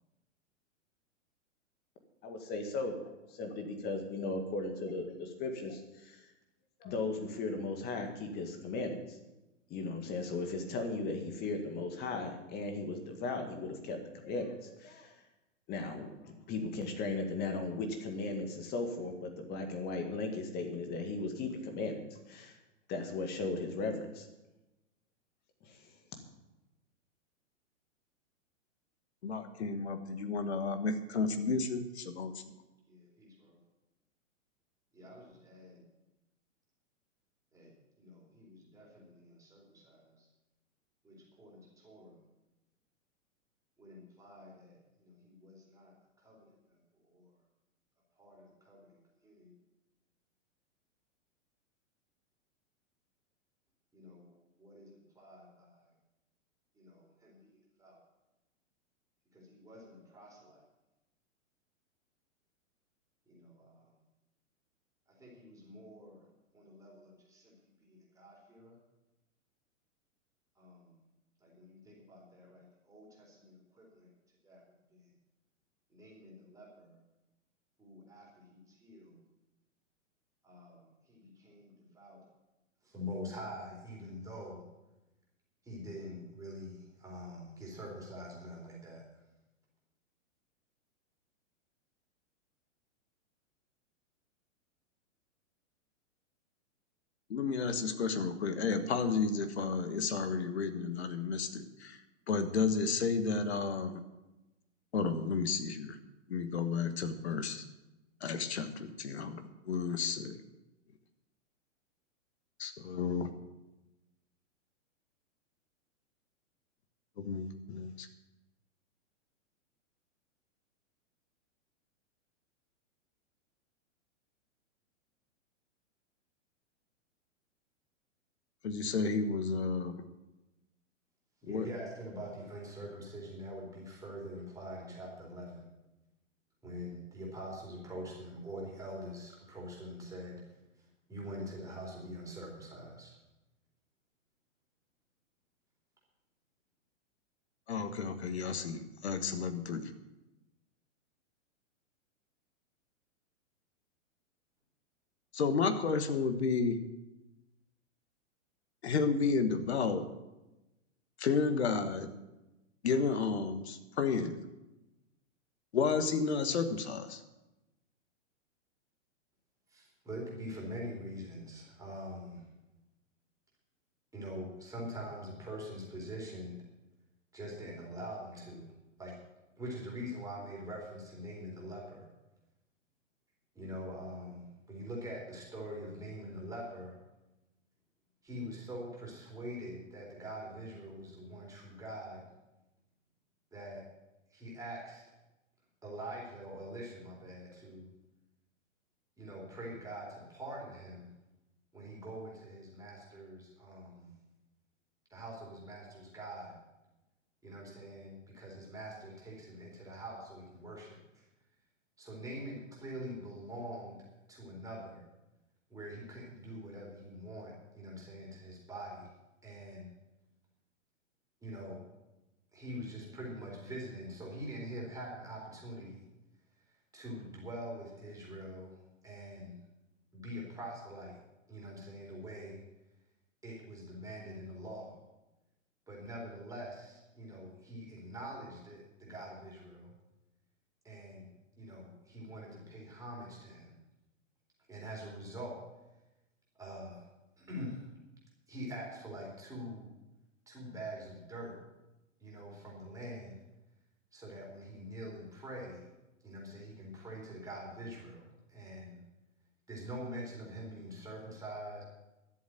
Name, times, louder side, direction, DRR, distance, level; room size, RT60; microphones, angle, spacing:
voice 1, 2.2-2.9 3.3-6.3 6.8-9.2 9.7-15.2 15.7-22.0 22.3-22.6 22.9-24.3 25.6-25.9, left 3 dB, 25° left, 5 dB, 2.0 m, -37 dB
voice 2, 29.2-32.4 97.3-102.0 102.3-104.0 104.9-106.0 106.3-107.6 108.2-110.3 112.6-113.3 117.2-118.1 128.6-129.9 131.5-131.7 147.7-149.9 155.3-156.8 158.8-160.1 161.2-162.1 162.8-164.4 165.7-167.2, left 5 dB, 55° left, 9 dB, 1.5 m, -32 dB
voice 3, 32.9-33.6 34.9-35.8 37.5-37.7 38.0-40.3 41.0-42.2 43.8-46.8 47.0-47.3 48.2-49.0 49.2-49.5 53.9-54.3 54.6-54.9 55.1-55.8 56.7-57.5 57.8-58.0 59.3-60.6 63.3-63.9 65.2-66.2 66.5-67.5 67.9-68.8 70.6-71.0 71.4-74.1 74.4-74.6 74.9-75.1 75.9-76.9 77.8-79.2 80.4-80.8 81.1-82.2 82.8-84.6 85.6-89.0 131.4-135.6 136.6-140.4 140.8-143.1 169.7-172.5 174.1-176.6 177.3-178.7 179.0-179.2 179.6-182.1 183.5-187.0 188.2-192.2 193.5-193.8 194.3-195.0 195.8-197.9 199.2-201.1 201.7-204.1 205.1-206.6 207.4-211.3 212.0-214.0 214.3-215.0 215.7-219.1 219.4-219.9 221.4-221.8 222.5-226.0 226.9-228.8 229.0-229.6 230.1-231.2 231.5-232.6 233.4-234.9 235.9-239.9 240.8-243.8 244.7-245.6 246.6-247.1 247.4-247.9 248.5-249.9 250.5-251.5 252.2-253.4 254.1-255.9 256.2-259.0 259.7-261.8, equal, 10° right, -4 dB, 4.1 m, -45 dB
13.0 x 7.4 x 9.1 m, 1.0 s
figure-of-eight pair, 110°, 38 cm